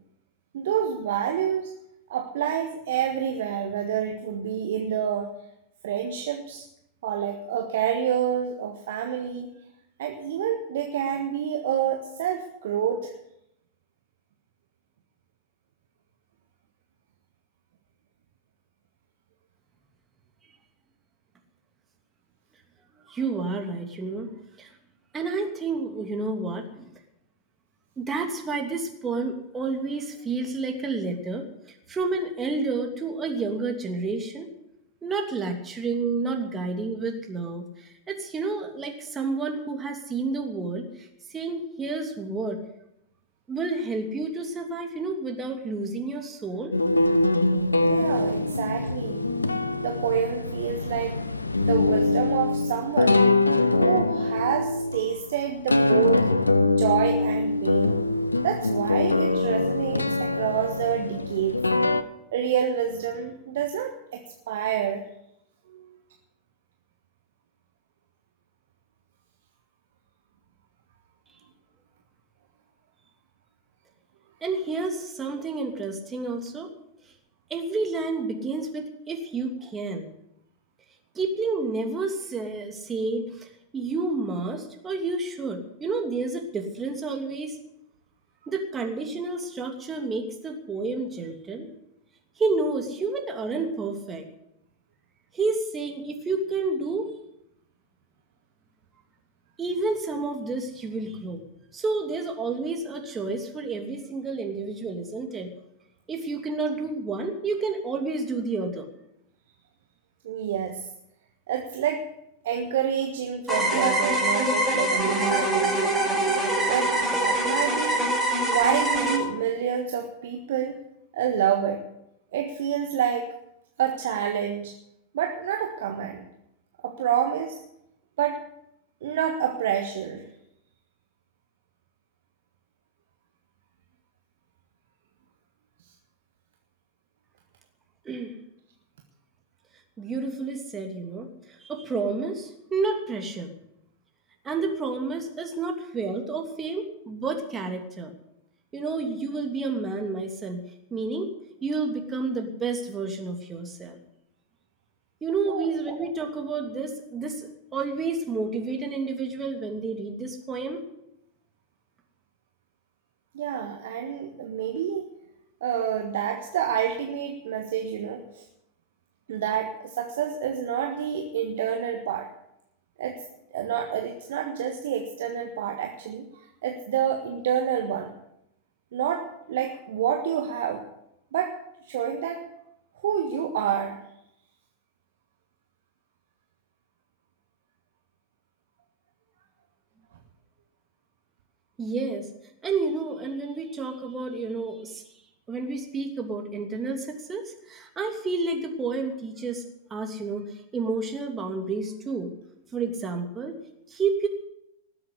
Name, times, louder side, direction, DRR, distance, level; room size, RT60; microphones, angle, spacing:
voice 1, 0.5-1.7 2.1-5.3 5.8-6.7 7.0-9.5 10.0-13.1 47.8-49.2 49.8-51.2 51.6-53.2 53.8-56.2 56.7-57.9 58.4-61.6 62.3-64.2 64.5-65.0 65.7-66.0 110.2-110.8 111.5-112.0 112.4-115.9 116.6-118.0 118.5-120.8 121.1-121.8 122.3-123.2 123.8-124.7 125.1-126.3 126.8-127.6 128.2-128.4 129.0-130.3 155.5-155.7 163.3-165.1 165.6-168.4 169.3-172.3 173.0-173.2 173.5-178.1 178.9-180.8 181.3-181.5 181.9-182.4 183.0-184.0, right 9 dB, 60° right, 3 dB, 1.5 m, -28 dB
voice 2, 23.1-24.3 24.6-24.7 25.1-26.9 28.0-31.4 31.9-34.5 35.0-42.6 43.5-46.7 71.3-71.4 74.4-76.7 77.5-80.1 81.1-87.6 88.5-91.7 92.4-94.3 95.3-97.1 99.6-101.4 101.7-105.5 106.1-108.9 138.0-138.3 140.0-143.5 144.4-148.1 148.7-150.6 150.9-151.3 151.6-154.0 155.2-160.8 191.8-192.3 192.6-195.0 195.5-199.6 199.9-202.3 202.7-203.5 203.9-204.3, right 3 dB, 20° right, 2 dB, 2.8 m, -30 dB
sound 1, 46.7-62.0, left 2 dB, 80° left, 0.7 m, -23 dB
sound 2, 113.5-119.2, right 1 dB, ahead, 6.7 m, -24 dB
19.5 x 7.9 x 8.3 m, 0.80 s
figure-of-eight pair, 90°, 0 cm